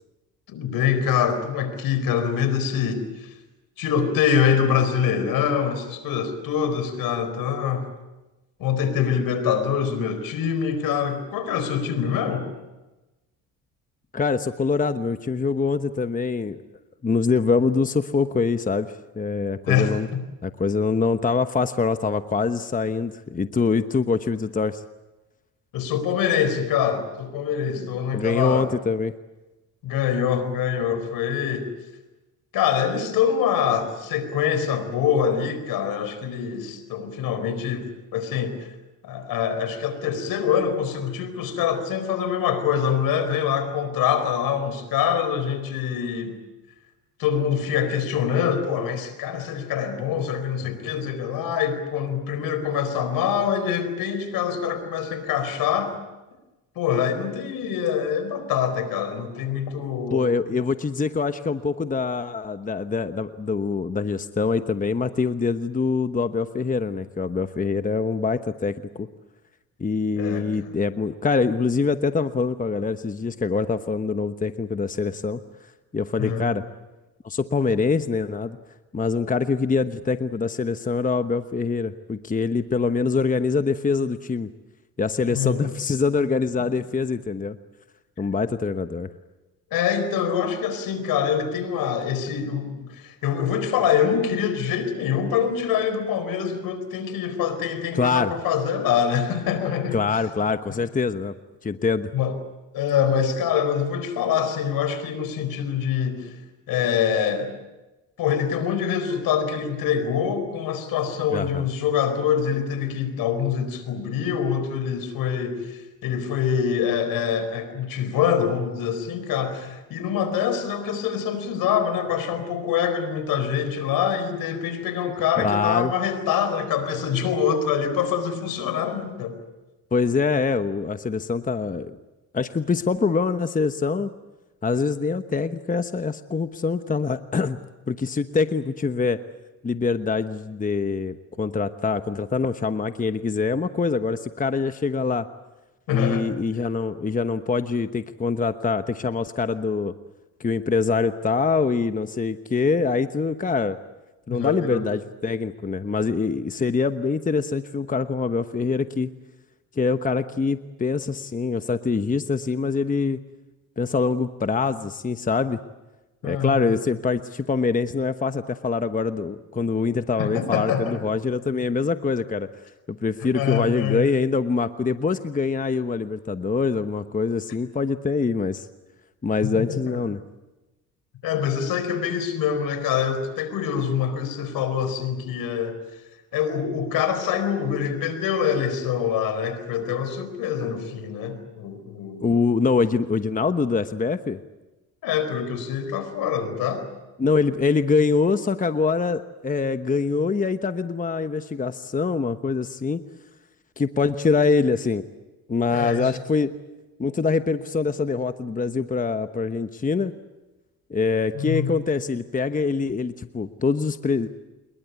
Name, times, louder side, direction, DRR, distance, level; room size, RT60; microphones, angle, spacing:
voice 1, 0.5-3.3 3.8-7.9 8.6-12.5 19.7-20.2 25.7-28.7 29.8-31.7 32.5-38.7 39.0-46.4 47.2-56.0 56.8-60.3 70.2-70.7 76.2-76.5 85.3-85.7 89.7-100.3 102.1-102.3 102.7-106.4 106.7-107.5 108.2-129.4 145.9-146.3 154.3-154.9 166.2-166.7 170.2-171.0 173.2-174.1 179.4-180.0 181.2-185.8 186.3-192.3 195.0-196.9 205.7-206.1 211.3-211.7, left 8 dB, 75° left, 11 dB, 4.5 m, -25 dB
voice 2, 14.1-16.6 17.0-20.1 20.4-24.8 28.1-29.1 60.1-69.1 69.8-75.4 75.9-76.6 77.2-78.6 78.9-84.5 85.0-87.6 88.2-89.1 97.9-98.3 99.9-101.3 101.6-102.1 111.3-111.6 125.4-125.9 129.9-132.0 132.3-134.1 134.6-137.6 137.9-139.2 139.6-145.3 145.9-149.9 150.4-153.8 154.3-159.1 159.8-163.2 163.8-165.6 166.2-172.5 172.9-178.7 179.2-180.2 192.2-194.4 197.2-203.0 203.8-205.0 205.5-206.5 207.0-210.1 210.9-214.3, left 4 dB, 25° left, 10 dB, 1.1 m, -24 dB
27.0 x 22.0 x 8.3 m, 1.1 s
supercardioid pair, 75°, 35 cm